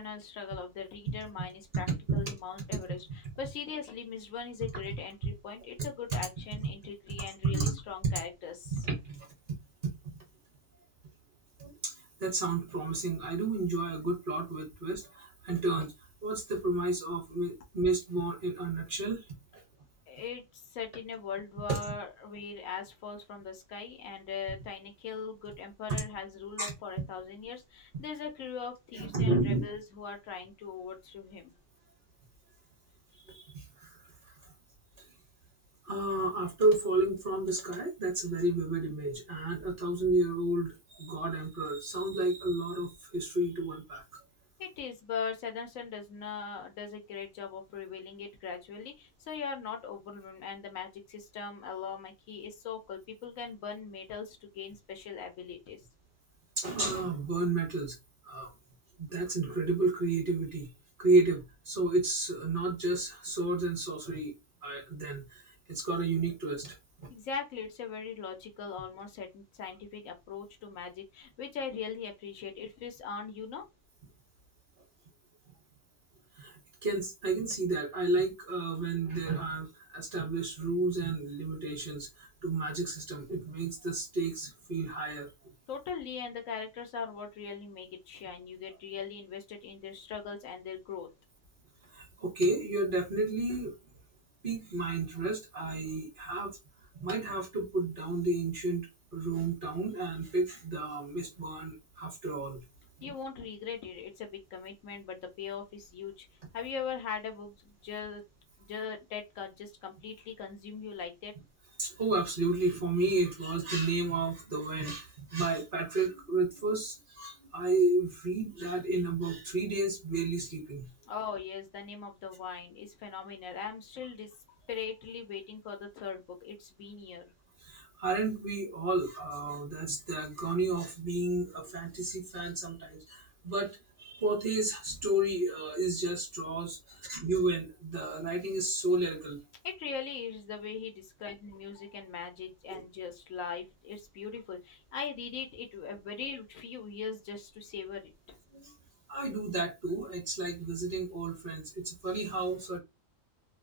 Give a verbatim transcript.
struggle of the reader. Mine is practically Mount Everest. But seriously, Miss One is a great entry point. It's a good action, integrity, and really strong characters. That sounds promising. I do enjoy a good plot with twists and turns. What's the premise of Mi- Mistborn in a nutshell? It's set in a world war where ash falls from the sky, and uh, Tynekel, good emperor, has ruled for a thousand years. There's a crew of thieves and rebels who are trying to overthrow him. Uh, after falling from the sky, that's a very vivid image. And a thousand year old god emperor sounds like a lot of history to unpack. It is, but Sanderson does not does a great job of revealing it gradually, so you are not overwhelmed. And the magic system, Alomaki, is so cool. People can burn metals to gain special abilities. Uh, burn metals. Uh, that's incredible creativity. Creative. So it's uh, not just swords and sorcery. Uh, then it's got a unique twist. Exactly, it's a very logical, almost scien- scientific approach to magic, which I really appreciate. It feels on, you know. Can I can see that. I like uh, when there are established rules and limitations to magic system. It makes the stakes feel higher. Totally, and the characters are what really make it shine. You get really invested in their struggles and their growth. Okay, you're definitely piqued my interest. I have might have to put down the ancient Rome town and pick the Mistborn after all. You won't regret it. It's a big commitment, but the payoff is huge. Have you ever had a book just, just that can just completely consume you like that? Oh, absolutely. For me, it was The Name of the Wind by Patrick Rothfuss. I read that in about three days, barely sleeping. Oh yes, the name of the wine is phenomenal. I'm still desperately waiting for the third book. It's been here. Aren't we all? Uh, that's the agony of being a fantasy fan sometimes. But Pothe's story uh, is just draws you in. The writing is so lyrical. It really is the way he describes music and magic and just life. It's beautiful. I read it it a very few years just to savor it. I do that too. It's like visiting old friends. It's funny how certain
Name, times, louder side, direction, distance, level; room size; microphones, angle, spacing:
voice 1, 0.0-1.9 2.1-3.0 3.4-8.7 20.1-31.5 44.6-55.8 67.1-73.7 85.7-91.1 103.0-106.2 106.5-108.3 108.6-111.3 121.1-124.3 124.7-127.3 139.6-148.4, left 6 dB, 80° left, 1.1 m, -40 dB
voice 2, 7.4-7.7 8.7-9.3 11.6-11.9 12.2-15.9 16.2-19.2 19.5-19.6 21.7-21.8 26.6-26.7 28.9-29.6 33.3-33.9 35.8-44.0 56.6-58.0 58.2-58.5 59.0-60.7 61.0-64.3 64.6-67.1 76.4-85.3 91.9-93.7 94.4-96.6 96.9-102.6 103.0-103.1 111.8-120.9 127.6-139.4 142.7-142.8 148.5-148.7 149.1-152.8, right 2 dB, 45° right, 0.9 m, -32 dB
2.6 x 2.1 x 2.4 m
omnidirectional pair, 1.3 m